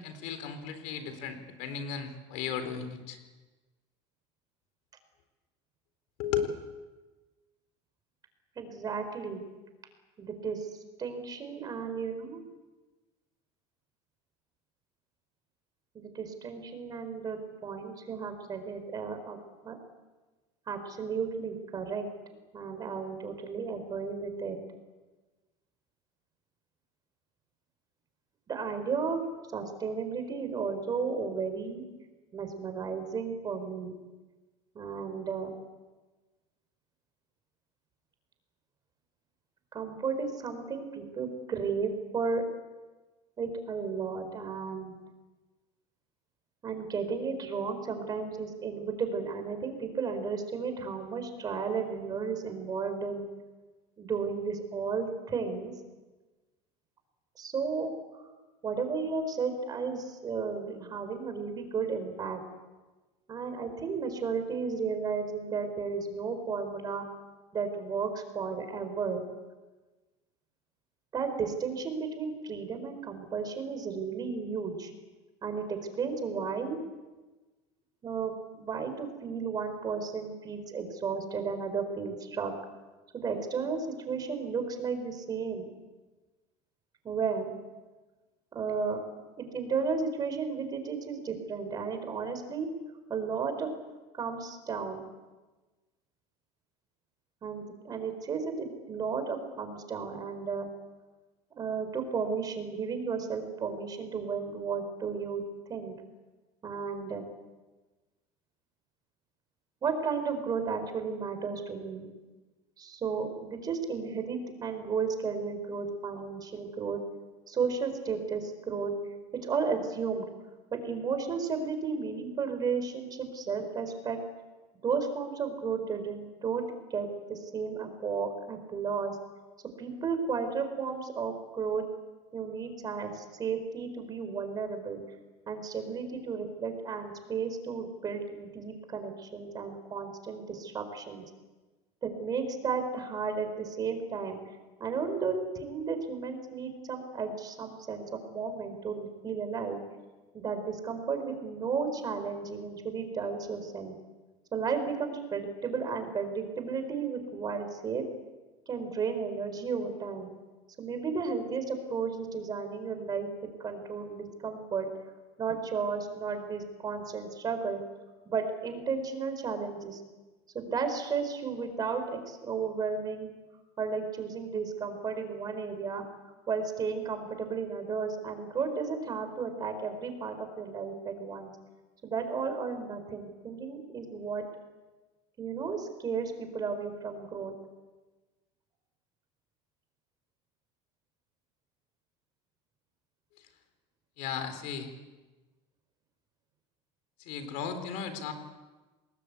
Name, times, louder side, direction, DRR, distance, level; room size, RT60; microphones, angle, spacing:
voice 1, 0.0-3.2 6.2-6.5 194.2-194.9 197.2-198.3, left 8 dB, 70° left, 9 dB, 3.9 m, -35 dB
voice 2, 8.6-9.4 10.2-10.7 11.0-12.4 15.9-19.4 19.6-19.8 20.7-22.1 22.5-24.6 28.5-29.2 29.5-31.9 32.3-33.9 34.7-35.5 39.7-42.4 43.4-44.9 46.6-53.3 54.0-55.7 57.4-58.3 58.6-62.4 63.3-67.0 67.5-69.2 71.1-74.9 75.4-76.8 78.0-82.5 83.1-85.7 87.0-87.5 88.5-89.0 89.4-92.7 93.1-93.7 94.2-95.0 97.4-100.7 101.6-105.4 105.7-105.9 106.6-107.2 109.8-112.1 112.8-117.0 117.5-118.9 119.4-120.3 120.7-124.2 124.8-126.6 126.9-129.2 129.8-131.8 132.3-135.0 135.5-141.2 142.0-144.4 144.8-149.8 150.3-153.9 154.5-158.1 158.7-160.3 160.8-163.3 163.6-164.9 165.4-167.8 168.3-170.0 170.5-173.3 173.8-176.0 176.5-181.5 182.0-184.4 185.4-187.5, right 5 dB, 30° right, 7 dB, 4.4 m, -33 dB
28.0 x 20.0 x 8.4 m, 1.2 s
cardioid pair, 140°, 14 cm